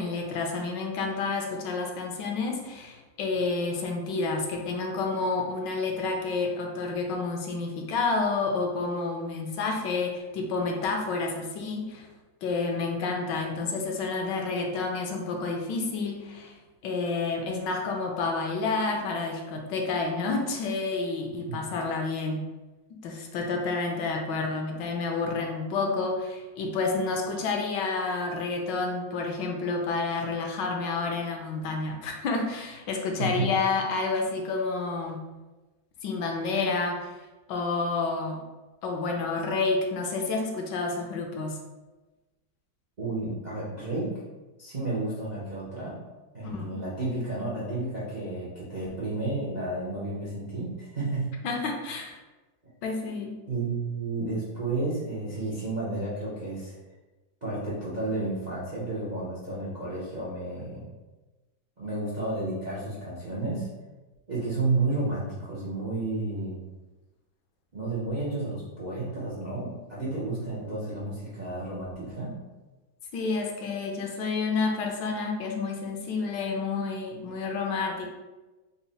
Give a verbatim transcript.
letras. A mí me encanta escuchar las canciones eh, sentidas, que tengan como una letra que otorgue como un significado o como un mensaje, tipo metáforas así, que me encanta. Entonces eso de reggaetón es un poco difícil. Eh, es más como para bailar, para discoteca de noche y, y pasarla bien. Entonces estoy totalmente de acuerdo, a mí también me aburren un poco y pues no escucharía reggaetón, por ejemplo, para relajarme ahora en la montaña. Escucharía algo así como Sin Bandera o, o bueno, Reik, no sé si has escuchado esos grupos. Uy, a ver, Rick sí me gusta una que otra. El- la típica, ¿no? La típica que, que te deprime, la de Noviembre sin ti. Pues sí. Y después, eh, sí, Sin Bandera creo que es parte total de mi infancia. Creo que cuando estaba en el colegio me, me gustaba dedicar sus canciones. Es que son muy románticos y muy, no sé, muy hechos a los poetas, ¿no? ¿A ti te gusta entonces la música romántica? Sí, es que yo soy una persona que es muy sensible, muy, muy romántica.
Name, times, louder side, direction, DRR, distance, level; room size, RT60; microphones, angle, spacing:
voice 1, 0.0-12.1 12.4-16.6 16.8-22.4 23.0-35.2 36.0-37.1 37.5-38.4 38.8-41.6 46.4-46.8 51.4-52.2 52.8-53.4 73.1-78.1, left 3 dB, 75° left, 2 dB, 1.2 m, -29 dB
voice 2, 43.0-44.1 44.6-45.9 46.3-51.3 53.5-56.7 57.4-60.8 61.8-63.7 64.3-66.6 67.7-72.3, right 2 dB, 90° right, -9 dB, 0.4 m, -31 dB
4.0 x 2.1 x 3.9 m, 1.1 s
omnidirectional pair, 2.1 m